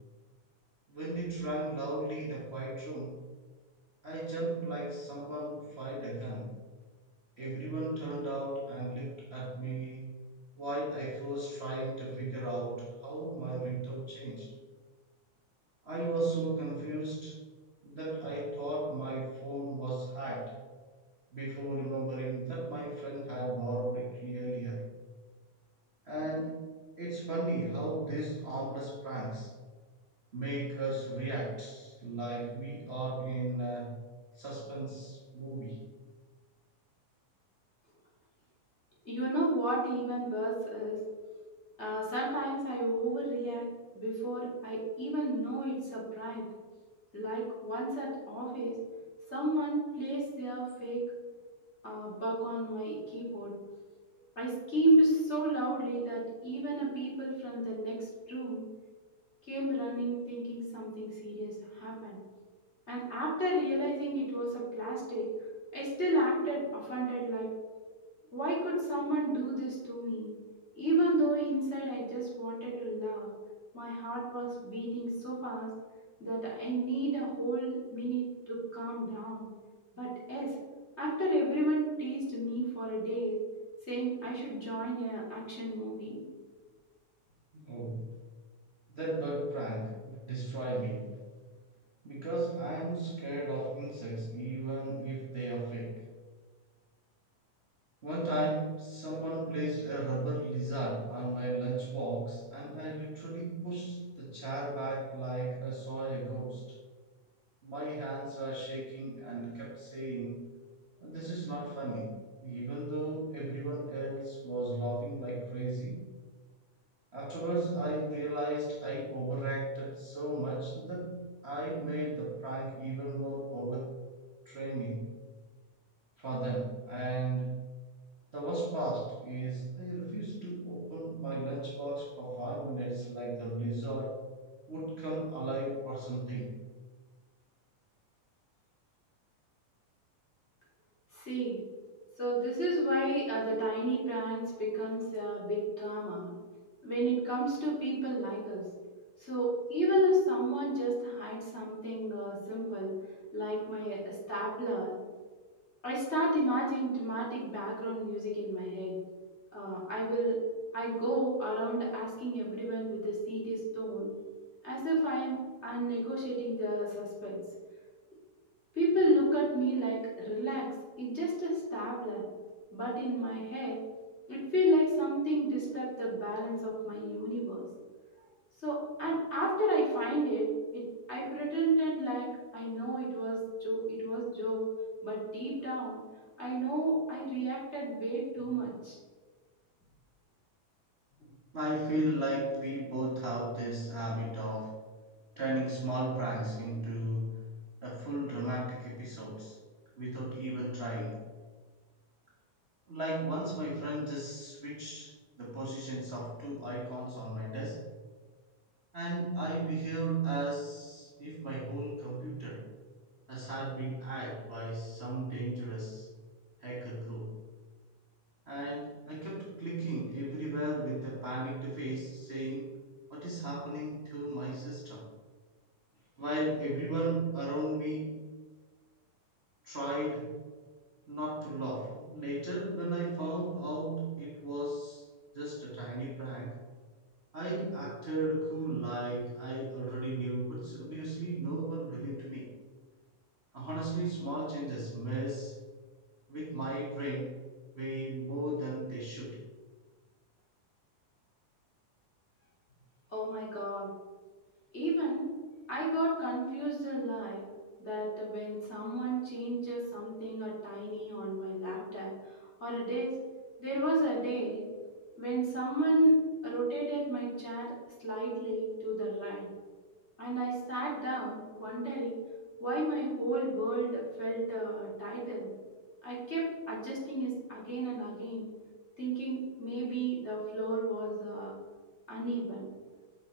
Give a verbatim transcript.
When it rang loudly in the quiet room, I jumped like someone fired a gun. Everyone turned out and looked at me while I froze, trying to figure out how my ringtone changed. I was so confused that I thought my phone was hacked before remembering that my friend had borrowed it earlier. And it's funny how these harmless pranks make us react like we are in a suspense movie. You know what even worse is? Uh, sometimes I overreact before I even know it's a prank. Like once at office, someone placed their fake uh, bug on my keyboard. I screamed so loudly that even a people from the next room came running thinking something serious happened. And after realizing it was a plastic, I still acted offended like, why could someone do this to me? Even though inside I just wanted to laugh, my heart was beating so fast that I need a whole minute to calm down. But yes, after everyone teased me for a day, saying I should join a action movie. Oh, that bug prank would destroy me because I'm scared of insects even if they are fake. One time, someone placed a rubber lizard on my lunchbox and I literally pushed the chair back like I saw a ghost. My hands were shaking and kept saying, "This is not funny." Even though everyone else was laughing like crazy. Afterwards, I realized I overreacted so much that I made the prank even more overtraining for them. And the worst part is, I refused to open my lunchbox for five minutes like the lizard would come alive or something. See, so this is why uh, the tiny pranks becomes a big drama when it comes to people like us. So even if someone just hides something uh, simple like my uh, stapler, I start imagining dramatic background music in my head. Uh, I will I go around asking everyone with a serious tone as if I am I'm negotiating the suspense. People look at me like, relax, it's just a stapler. But in my head, it feels like something disturbed the balance of my universe. So, and after I find it, it I pretended like I know it was jo- it was joke, but deep down, I know I reacted way too much. I feel like we both have this habit of turning small pranks into a full dramatic episodes without even trying. Like once my friend just switched the positions of two icons on my desk and I behaved as if my whole computer has had been hacked by some dangerous hacker group. And I kept clicking everywhere with a panicked face saying, "What is happening to my system?" While everyone around me tried not to laugh. Later, when I found out it was just a tiny prank, I acted cool like I already knew, but obviously no one believed me. Honestly, small changes mess with my brain way more than they should. Oh my god. Even I got confused like that when someone changes something a tiny on my laptop or a desk. There was a day when someone rotated my chair slightly to the right and I sat down wondering why my whole world felt uh, tightened. I kept adjusting it again and again, thinking maybe the floor was uh, uneven.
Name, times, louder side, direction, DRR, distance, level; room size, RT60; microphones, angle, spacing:
voice 1, 0.9-3.1 4.0-6.5 7.4-10.1 10.5-14.5 15.8-17.4 17.8-20.5 21.3-24.8 26.0-26.6 27.0-29.5 30.3-34.0 34.3-35.8 87.5-88.1 88.9-91.2 92.0-96.1 98.0-106.8 107.6-110.4 111.0-112.1 112.4-116.0 117.1-123.9 124.4-125.1 126.2-127.5 128.3-134.2 134.7-136.5 191.5-194.8 195.4-197.5 197.8-199.6 200.0-201.2 202.9-207.9 208.9-212.7 213.3-216.1 216.6-217.4 218.5-222.7 223.1-225.1 226.2-228.2 229.6-230.4 231.1-235.0 235.3-236.6 237.3-242.5 243.5-245.5 246.3-247.3 247.7-249.4, right 2 dB, 35° right, -5 dB, 1.0 m, -36 dB
voice 2, 39.0-41.0 41.8-43.7 43.9-46.5 47.1-48.8 49.3-51.0 51.8-53.5 54.4-58.6 59.5-62.2 62.9-65.3 65.7-67.5 68.3-70.3 70.7-73.3 73.7-75.7 76.2-79.5 79.9-80.6 81.0-83.4 83.9-86.2 141.1-141.6 142.2-146.3 146.8-148.7 149.2-152.9 153.3-154.9 155.8-159.0 159.5-160.4 160.7-164.1 164.6-167.4 168.7-172.3 172.7-173.8 174.3-177.7 178.6-184.7 185.0-186.0 186.4-189.0 253.1-253.9 254.7-255.3 255.7-257.4 257.8-262.1 262.4-263.2 263.6-264.6 265.2-266.2 266.4-267.7 268.0-269.5 270.2-272.1 272.6-275.5 276.0-278.5 279.0-281.5 282.1-282.6, right 1 dB, 20° left, -6 dB, 2.9 m, -32 dB
8.1 x 6.5 x 4.5 m, 1.4 s
omnidirectional pair, 3.6 m